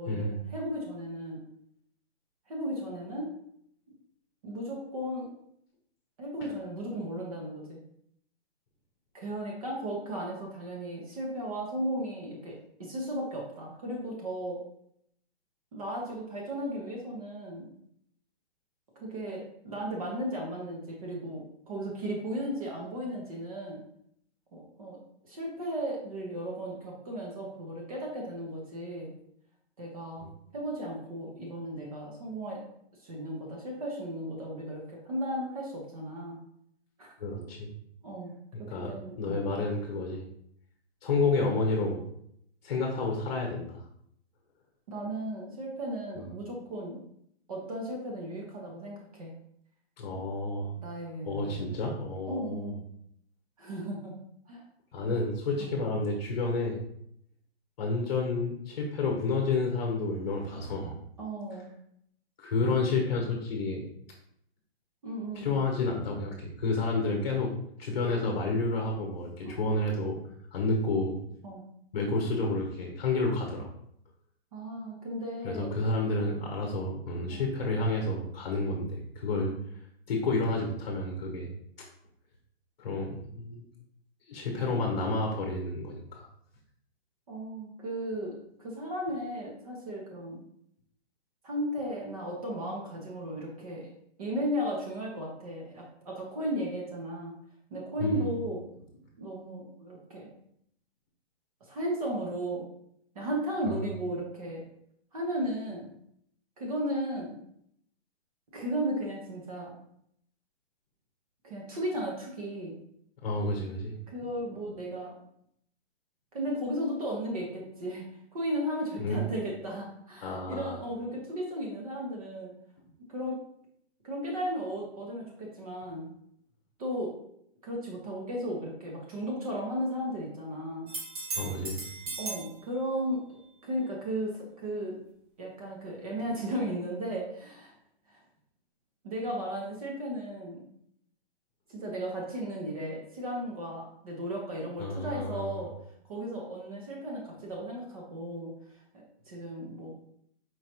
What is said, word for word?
음. 해 보기 전에는 해 보기 전에는 무조건 해 보기 전에는 무조건 모른다는 거지. 그러니까 거 그 안에서 당연히 실패와 성공이 이렇게 있을 수밖에 없다. 그리고 더 나아지고 발전하기 위해서는 그게 나한테 맞는지 안 맞는지 그리고 거기서 길이 보이는지 안 보이는지는 어 어 실패를 여러 번 겪으면서 그거를 깨닫게 되는 거지 내가 음. 해 보지 않고 '이거는 내가 성공할 수 있는 거다. 실패할 수 있는 거다.' 우리가 이렇게 판단할 수 없잖아. 어 그렇기 그러니까 때문에 너의 음. 말은 그거지. "성공의 어머니로 생각하고 살아야 된다." 나는 실패는 어. 무조건 어떤 실패는 유익하다고 생각해. 어. 어 나에게는. 진짜? 어. 어. 나는 솔직히 어. 말하면 내 주변에 완전 실패로 무너지는 사람도 몇 명을 봐서 어. 그런 실패는 솔직히 음음. 필요하진 않다고 생각해. 그 사람들은 계속 주변에서 만류를 하고 뭐 이렇게 어. 조언을 해도 안 듣고 어. 외골수적으로 이렇게 한 길로 가더라고. 아 그래서 근데 그 사람들은 알아서 음 어. 실패를 향해서 가는 건데 그걸 딛고 일어나지 못하면 그게 그럼 실패로만 남아 버리는 거니까. 어 그 그 사람의 사실 그런 상태나 어떤 마음가짐으로 이렇게 임했냐가 중요할 것 같아. 약 아까 코인 얘기했잖아. 근데 음. 코인도 너무 이렇게 사행성으로 그냥 한탕을 음. 노리고 이렇게 하면은 그거는 그거는 그냥 진짜 그냥 투기잖아, 투기. 어 그지, 그지. 그걸 뭐 내가 근데 거기서도 또 얻는 게 있겠지. '코인은 하면 절대 안 음. 되겠다.' 이런 아. 어 그렇게 투기성이 있는 사람들은 그런 그런 깨달음을 얻 얻으면 좋겠지만 또 그렇지 못하고 계속 이렇게 막 중독처럼 하는 사람들 있잖아. 어 그지. 어 그런 그러니까 그 스 그 약간 그 애매한 지점이 있는데 내가 말하는 실패는 진짜 내가 가치 있는 일에 시간과 내 노력과 이런 걸 아. 투자해서 거기서 얻는 실패는 값지다고 생각하고 에 지금 뭐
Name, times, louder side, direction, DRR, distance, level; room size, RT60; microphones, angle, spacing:
voice 1, 0.0-1.4 2.5-3.3 4.4-5.3 6.2-7.8 9.1-14.6 15.7-17.7 19.0-23.8 24.5-25.0 25.2-29.1 29.8-30.3 30.5-32.6 33.0-36.4 37.0-37.1 38.0-38.3 38.6-39.4 44.9-47.0 47.5-49.3 50.1-50.2 50.8-51.7 52.3-52.9 53.6-54.1 54.5-54.6 55.0-55.1 55.6-55.7 61.2-61.7 65.0-65.6 69.4-69.6 71.4-71.6 74.5-75.8 76.2-76.3 77.3-77.4 79.4-79.5 87.3-90.4 91.4-93.9 94.2-97.3 97.7-98.6 99.2-100.3 101.6-102.6 103.1-104.6 105.1-105.9 106.6-107.4 108.5-109.8 111.4-112.8 114.1-115.1 116.3-118.0 118.3-122.5 123.1-123.4 124.0-126.1 126.8-127.1 127.6-130.9 132.2-134.9 135.4-137.7 138.1-138.2 139.0-140.6 141.7-145.7 146.1-148.5 148.9-149.9, equal, 35° right, -2 dB, 0.9 m, -35 dB
voice 2, 37.2-37.7 38.5-40.3 41.0-42.0 42.6-43.8 50.0-50.7 51.3-52.7 54.9-56.8 57.8-60.9 62.4-63.9 65.3-67.5 67.8-70.2 70.5-71.2 71.9-73.7 75.4-79.5 80.1-81.5 82.8-83.7 84.3-86.3 98.0-98.3 103.7-103.8 113.2-113.9 119.0-119.2 120.2-120.7 131.3-131.8 144.8-145.6, left 3 dB, 40° left, 0 dB, 0.9 m, -30 dB
sound 1, 130.9-132.5 136.2-136.3, right 3 dB, 50° right, 1.4 m, -36 dB
4.6 x 3.9 x 2.9 m, 0.71 s
hypercardioid pair, 165°, 33 cm